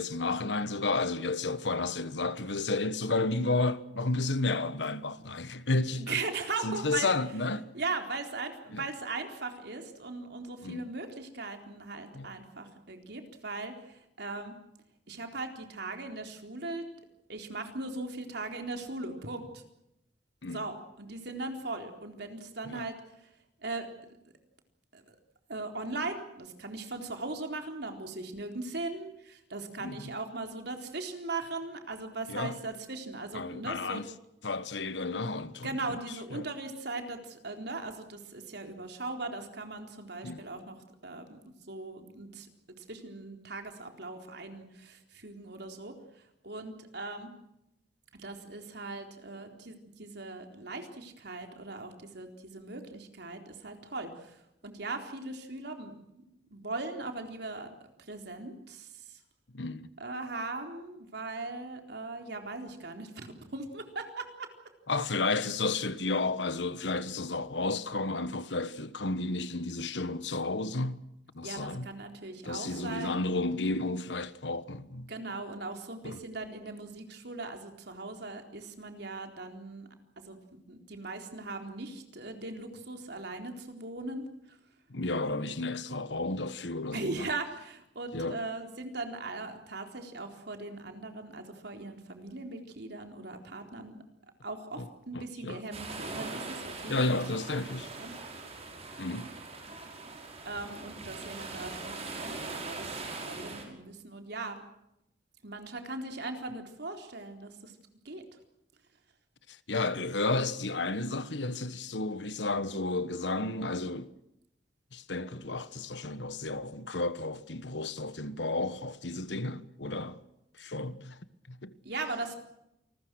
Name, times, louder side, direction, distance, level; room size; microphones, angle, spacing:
voice 1, 0.0-6.2 6.6-7.7 8.7-8.8 10.6-10.9 12.1-12.3 20.4-20.6 22.6-22.8 29.8-30.1 32.3-32.6 33.3-34.1 34.4-36.0 36.3-36.5 40.2-40.4 59.5-59.9 64.9-71.0 71.3-71.9 72.4-75.1 76.0-76.2 84.9-87.3 88.1-88.4 94.8-94.9 95.1-95.6 96.8-97.9 99.0-99.3 109.5-114.1 114.9-120.2 120.6-121.2 121.5-121.7, left 3 dB, 85° left, 1.3 m, -32 dB
voice 2, 5.9-7.1 7.7-14.6 15.1-16.9 17.3-19.6 20.5-23.3 23.6-23.9 24.9-25.2 25.5-34.0 35.6-40.7 41.0-41.4 41.7-42.5 42.8-46.0 46.4-47.3 48.1-56.2 56.5-57.7 58.0-59.2 60.0-64.5 71.4-73.2 75.1-79.9 80.2-80.4 80.7-84.6 86.9-94.0 94.4-97.2 97.9-98.1 100.4-104.6 105.4-107.7 108.0-108.2 121.8-122.3, right 3 dB, 65° right, 4.0 m, -39 dB
sound 1, 95.7-103.6, right 3 dB, 35° right, 6.0 m, -41 dB
28.0 x 20.5 x 6.3 m
head